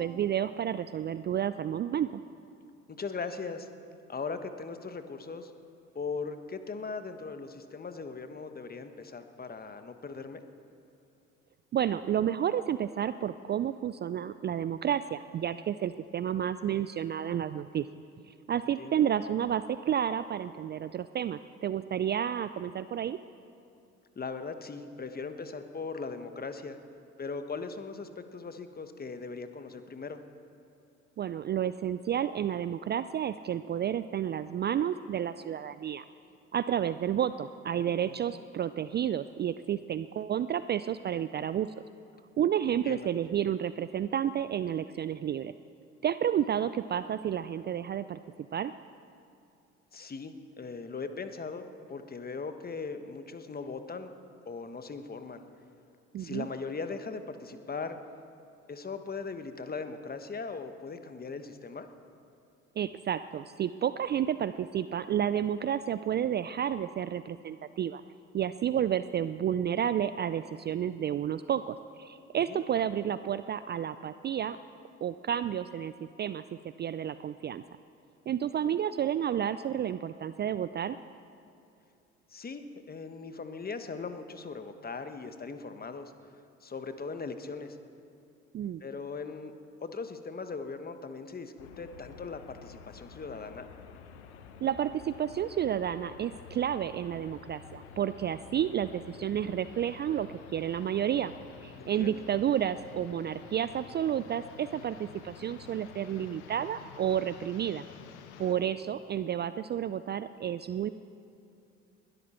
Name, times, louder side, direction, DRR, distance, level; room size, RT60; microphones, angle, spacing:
voice 1, 0.0-2.2 11.7-17.9 18.3-23.2 31.2-36.0 36.5-41.7 42.4-45.5 46.0-48.2 48.5-48.7 56.1-56.5 62.8-68.0 68.3-74.6 75.0-75.9 76.2-76.4 76.8-77.6 78.3-81.0 88.5-88.8 94.6-101.3 101.6-107.8 108.4-110.9, right 9 dB, 30° right, 14 dB, 0.4 m, -31 dB
voice 2, 2.9-3.7 4.1-5.5 5.9-10.4 18.8-19.1 24.1-26.8 27.2-30.2 38.0-38.5 42.6-43.1 49.9-54.1 54.4-55.4 56.2-58.0 58.7-61.9 72.3-72.6 82.3-86.1 86.6-87.8 88.8-89.5 89.8-93.7 101.8-102.2 108.5-108.7, left 4 dB, 25° left, 9 dB, 1.3 m, -39 dB
sound 1, 91.6-108.6, left 7 dB, 80° left, 1.1 m, -50 dB
21.0 x 12.5 x 4.4 m, 2.6 s
hypercardioid pair, 60°, 34 cm